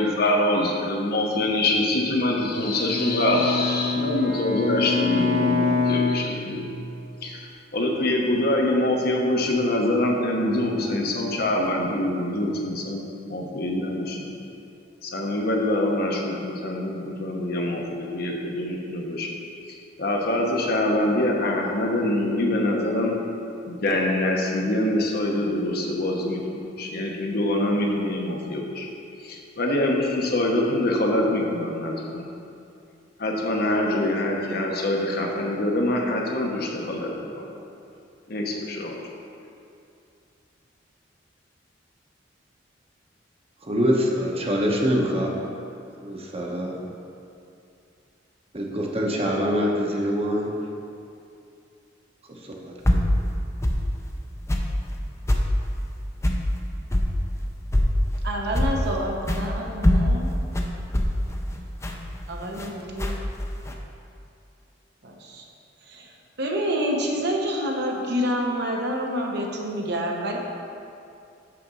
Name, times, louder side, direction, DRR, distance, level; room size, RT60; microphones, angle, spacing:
voice 1, 0.0-6.6 7.2-7.4 7.7-13.0 13.3-14.3 15.0-19.3 20.0-23.1 23.6-28.9 29.2-32.3 33.2-37.5 38.3-39.0, left 1 dB, 55° left, 0 dB, 0.9 m, -24 dB
Bowed string instrument, 2.6-6.9, left 4 dB, 80° right, 1.7 m, -26 dB
voice 2, 43.6-45.5 46.0-46.8 48.5-50.5 52.3-53.0, equal, 30° right, -1 dB, 0.9 m, -25 dB
sound 1, 52.8-53.1 53.6-53.9 54.5-54.7 55.3-55.5 56.2-56.5 56.9-57.1 57.7-58.0 58.5-58.9 59.3-59.5 59.8-62.7 63.0-63.7, left 1 dB, 15° left, 0.5 m, -22 dB
voice 3, 58.2-60.3 62.3-63.2 65.0-65.4 65.9-66.1 66.4-70.4, equal, 60° right, 0 dB, 1.0 m, -28 dB
5.9 x 5.0 x 6.2 m, 2.6 s
head